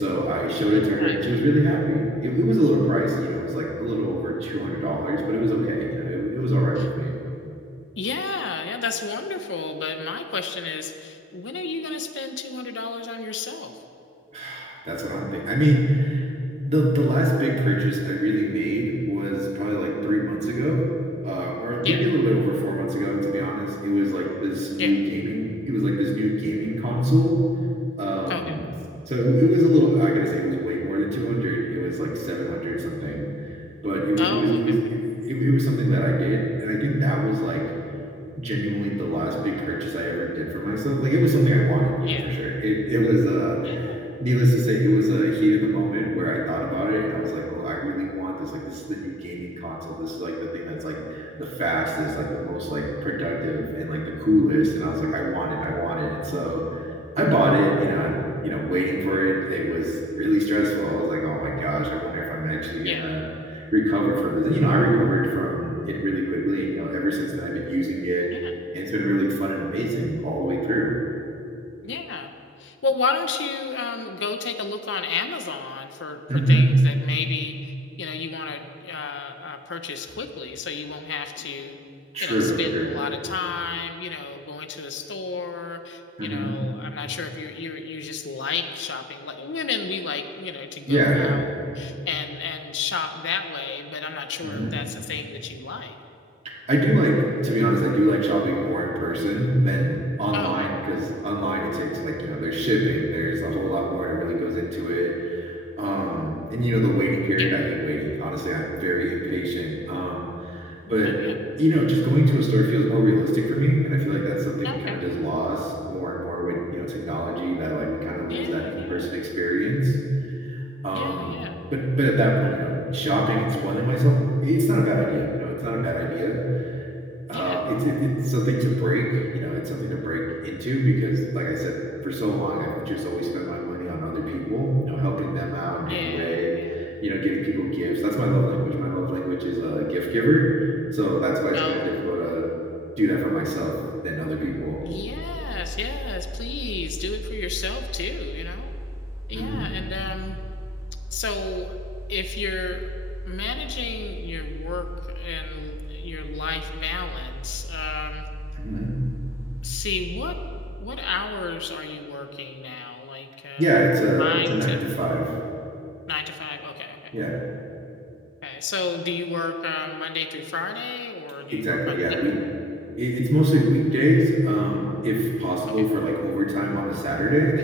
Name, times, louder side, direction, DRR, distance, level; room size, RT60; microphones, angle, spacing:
voice 1, 0.0-7.1 14.3-16.3 16.6-20.8 21.2-27.4 28.0-28.6 29.1-37.7 38.4-56.9 57.1-63.2 63.5-68.3 68.7-70.9 76.3-76.7 82.1-82.9 86.2-86.5 90.9-91.4 94.4-94.7 96.4-111.2 111.6-121.4 121.7-126.9 127.3-142.5 143.0-143.7 144.0-144.8 149.3-149.7 158.6-158.9 163.6-165.3 167.1-167.4 171.5-172.4 173.0-177.6, equal, 35° right, -2 dB, 2.4 m, -24 dB
voice 2, 0.7-1.4 6.8-6.9 8.0-13.7 21.8-22.1 24.8-25.0 28.3-28.6 34.2-34.8 42.0-42.3 43.6-44.2 62.8-63.1 68.3-68.5 71.8-72.3 72.6-76.2 76.5-77.7 78.0-81.8 82.2-96.0 100.3-100.7 107.4-107.5 111.0-111.3 114.6-115.0 118.3-119.1 120.9-121.6 127.3-127.6 135.9-136.8 141.5-142.2 144.8-148.7 149.3-150.4 151.1-151.8 152.1-152.9 153.3-158.3 159.6-160.4 160.8-163.8 164.2-164.8 166.1-167.1 168.4-172.1 175.8-175.9, left 5 dB, 75° left, 7 dB, 0.9 m, -31 dB
Mechanical fan, 144.4-161.2, equal, 15° right, 1.5 m, -35 dB
18.0 x 14.5 x 3.3 m, 2.5 s
head